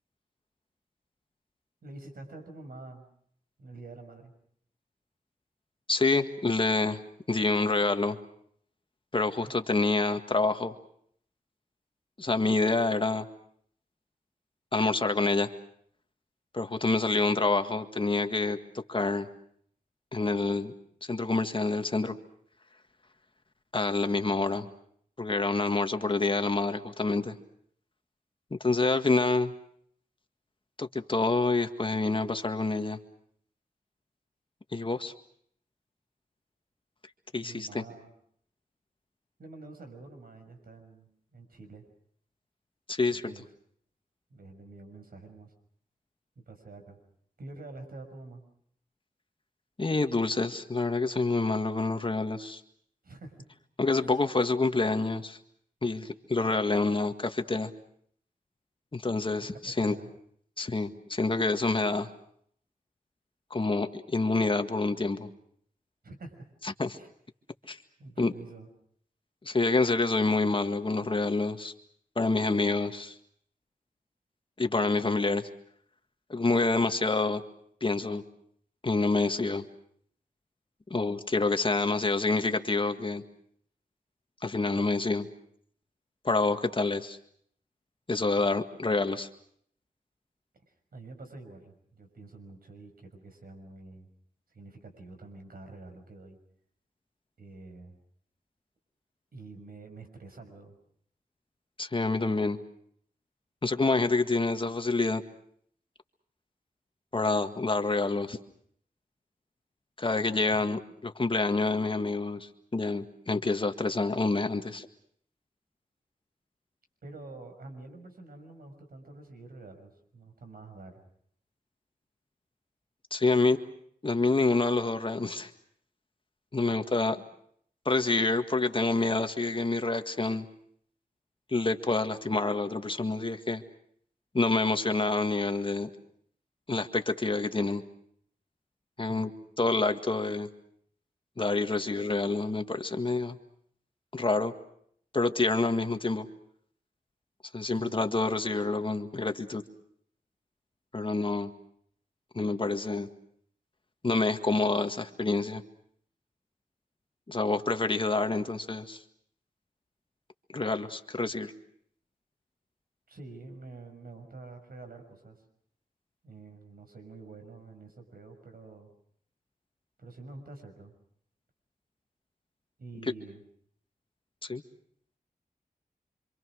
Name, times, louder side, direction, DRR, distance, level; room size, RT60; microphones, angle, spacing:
voice 1, 1.8-3.1 3.6-4.3 9.4-9.5 37.4-38.1 39.4-41.8 43.1-43.5 44.3-45.5 46.4-47.0 47.4-48.4 53.0-53.3 54.1-54.2 59.6-60.1 66.0-66.3 67.0-67.1 68.0-68.7 90.9-94.1 94.5-96.4 97.4-98.0 99.3-100.7 117.0-121.0 139.1-139.3 147.7-148.0 163.1-165.4 166.2-168.9 170.0-170.9 172.8-173.4, right 3 dB, 80° right, 5 dB, 6.4 m, -47 dB
voice 2, 5.9-7.0 7.3-8.2 9.1-10.7 12.2-13.3 14.7-15.5 16.5-19.3 20.1-20.7 21.0-22.2 23.7-24.7 25.2-27.4 28.5-29.5 30.8-33.0 34.7-35.1 37.3-37.8 42.9-43.3 49.8-52.6 53.8-55.4 55.8-57.7 58.9-60.0 60.6-62.1 63.5-65.3 66.6-67.0 67.7-67.8 68.2-68.3 69.4-71.7 72.2-73.2 74.6-75.5 76.3-77.4 77.8-78.2 78.8-79.6 80.9-83.2 84.4-85.3 86.2-87.2 88.1-89.3 101.8-102.6 103.6-105.2 107.1-108.4 110.0-114.9 123.1-123.6 124.0-125.5 126.5-127.2 127.9-130.5 131.5-133.6 134.3-135.9 136.7-137.8 139.0-139.3 139.6-140.5 141.4-143.4 144.1-144.5 145.1-146.3 147.5-149.6 150.9-151.5 152.3-153.1 154.0-155.6 157.3-159.0 160.5-161.5 174.4-174.6, left 3 dB, 35° left, 7 dB, 1.8 m, -27 dB
28.0 x 26.0 x 6.4 m, 0.65 s
wide cardioid pair, 105°, 15 cm